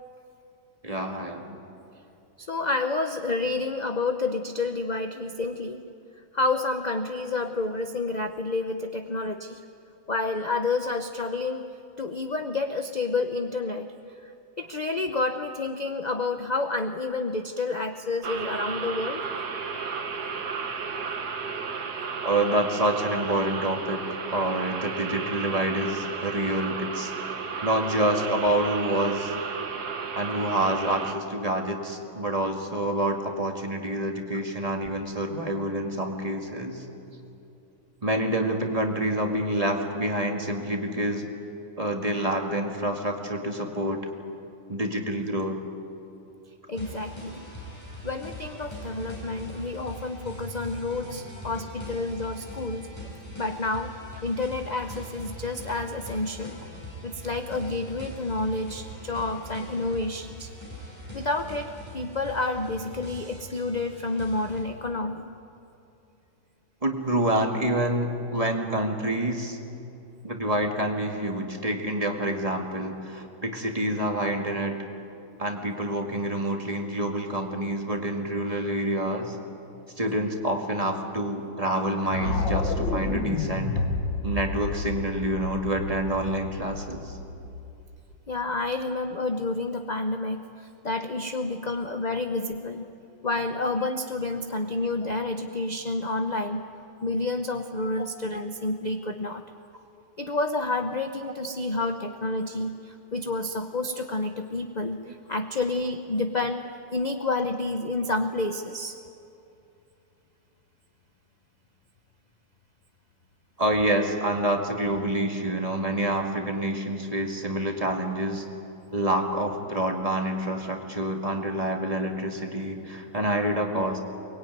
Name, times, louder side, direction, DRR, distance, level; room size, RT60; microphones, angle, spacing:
voice 1, 0.8-1.6 22.2-27.1 27.6-29.3 30.2-36.8 38.0-41.2 41.8-44.1 44.7-45.6 51.1-51.2 51.9-52.1 66.8-69.6 70.2-74.8 75.4-79.4 80.0-83.8 84.2-87.2 91.7-91.8 93.8-93.9 98.0-98.1 101.4-101.5 105.1-105.2 113.6-118.4 118.9-124.0, right 1 dB, 20° right, 2 dB, 2.1 m, -27 dB
voice 2, 2.4-5.8 6.3-9.6 10.1-11.7 12.0-13.9 14.2-14.3 14.6-19.3 46.7-47.4 48.0-52.9 53.4-53.9 54.2-56.6 57.0-60.5 61.1-65.3 88.3-92.9 93.2-96.7 97.0-99.4 100.2-106.6 106.9-109.0, left 2 dB, 40° left, 6 dB, 0.6 m, -29 dB
sound 1, 18.2-31.1, right 5 dB, 60° right, 1.9 m, -33 dB
sound 2, 46.8-64.6, equal, 15° left, 7.5 m, -41 dB
sound 3, 82.0-88.1, left 3 dB, 80° left, 2.3 m, -30 dB
23.0 x 21.0 x 9.4 m, 2.8 s
omnidirectional pair, 2.0 m